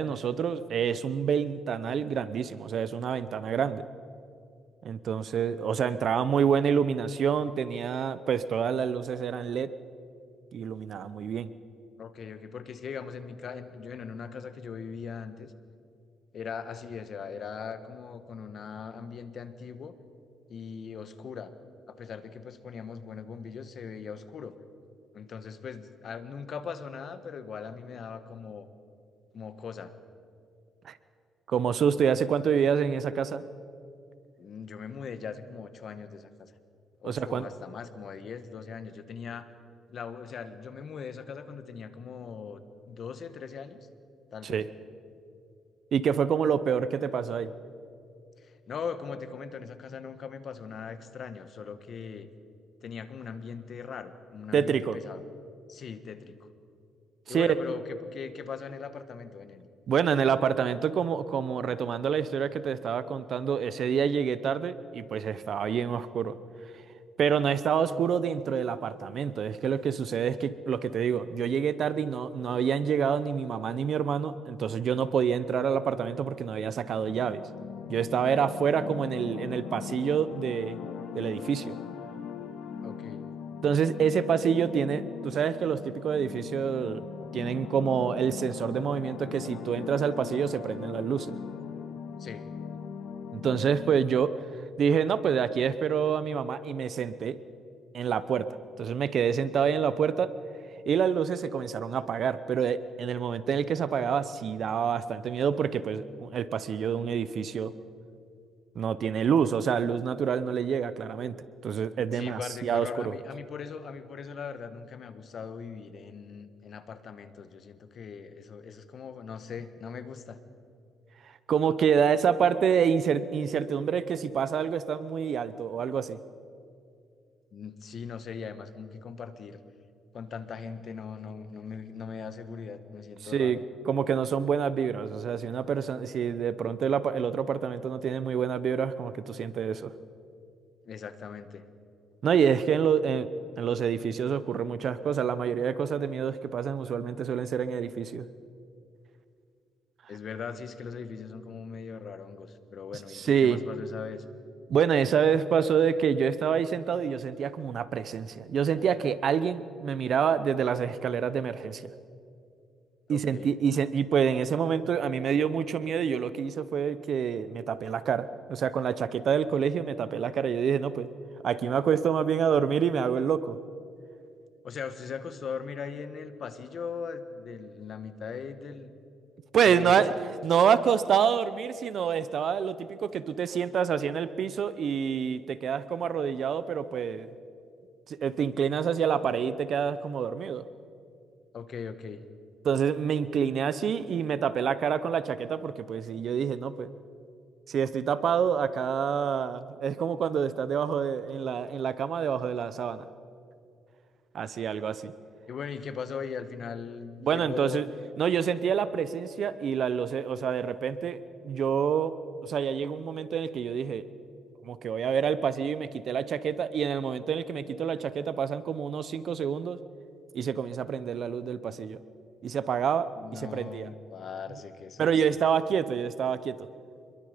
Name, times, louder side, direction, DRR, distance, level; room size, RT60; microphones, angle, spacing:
voice 1, 0.0-3.8 4.8-9.7 10.5-11.5 30.8-31.0 31.5-33.4 37.0-37.5 44.4-44.7 45.9-47.5 54.5-55.0 57.3-57.5 59.9-66.4 67.2-77.4 77.9-80.8 81.1-81.8 83.6-87.0 87.3-91.4 93.3-94.3 94.8-97.4 97.9-98.5 98.8-100.3 100.9-107.7 108.7-111.3 111.6-113.1 121.5-126.2 133.2-133.6 133.9-139.9 142.2-143.3 143.6-148.3 153.1-153.6 154.7-161.9 163.1-171.1 171.4-173.6 179.5-180.1 180.4-187.3 188.1-190.7 192.6-196.9 197.7-203.1 204.3-205.1 207.2-207.9 208.2-212.2 212.4-214.0 214.6-219.8 220.3-222.0 222.4-223.9 225.0-226.7, right 7 dB, 60° right, 15 dB, 0.9 m, -27 dB
voice 2, 12.0-15.5 16.3-19.9 20.5-21.5 22.0-24.5 25.1-28.7 29.3-29.9 34.4-36.5 37.0-39.5 39.9-42.6 42.9-43.9 44.3-44.6 48.4-52.3 52.8-55.2 55.7-56.5 57.3-59.7 82.8-83.2 92.2-92.5 112.1-120.4 127.5-129.6 130.1-133.6 140.9-141.6 150.1-154.2 163.1-163.5 174.6-178.9 179.6-180.2 191.5-192.2 205.5-207.8 223.1-225.1, left 6 dB, 55° left, 11 dB, 1.4 m, -40 dB
sound 1, 76.9-94.3, left 7 dB, 85° left, 1.6 m, -40 dB
27.0 x 22.0 x 5.2 m, 2.4 s
cardioid pair, 90°, 0 cm